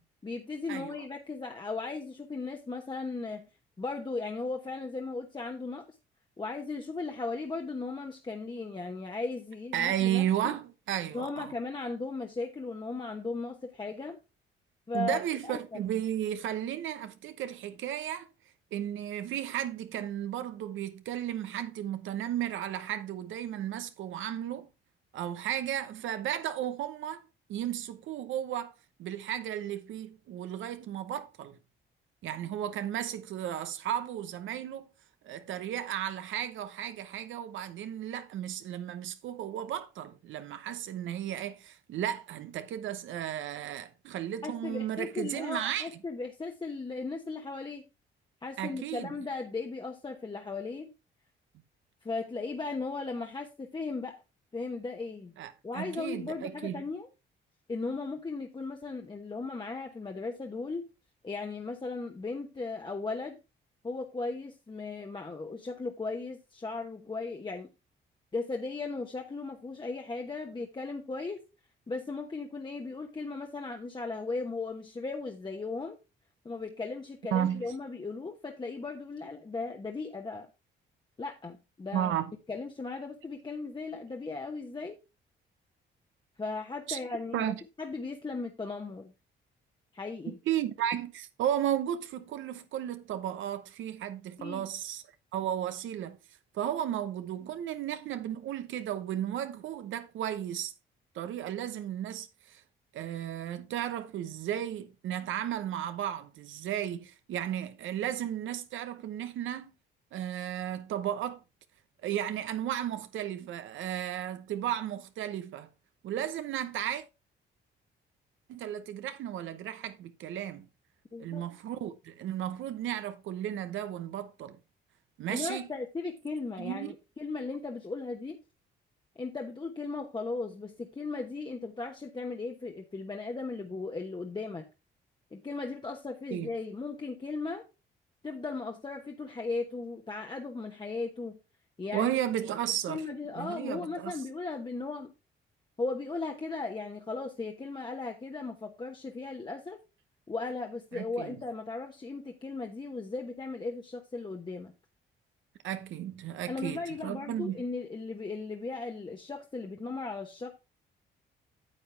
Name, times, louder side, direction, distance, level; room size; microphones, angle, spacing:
voice 1, 0.2-3.5 3.8-5.8 6.4-10.5 11.1-14.2 14.9-15.8 44.4-47.9 48.4-50.9 52.0-54.2 54.5-55.3 55.6-57.1 57.7-60.9 61.2-63.4 63.8-67.7 68.3-71.4 71.9-76.0 76.4-80.5 81.2-82.1 82.5-85.0 86.4-87.5 87.8-89.1 89.9-90.4 94.4-94.7 121.1-121.4 125.3-128.4 129.2-134.6 135.3-137.7 138.2-141.4 141.8-142.1 142.9-145.1 145.8-149.8 150.3-154.7 156.5-160.6, left 3 dB, 25° left, 1.0 m, -37 dB
voice 2, 9.7-11.5 14.9-18.3 18.7-24.7 25.1-28.7 29.0-31.6 32.2-34.9 35.2-45.9 48.6-49.1 55.4-56.9 77.3-77.7 81.9-82.3 86.9-87.0 87.3-87.6 90.3-95.0 95.3-96.2 96.5-100.7 101.1-102.6 102.9-109.7 110.1-111.4 112.0-115.7 116.0-117.0 118.5-120.7 121.2-124.6 125.2-125.7 126.6-126.9 136.3-136.5 141.9-143.1 143.4-144.2 150.9-151.4 155.6-157.6, right 11 dB, 80° right, 0.9 m, -34 dB
9.3 x 7.3 x 3.4 m
cardioid pair, 90°, 20 cm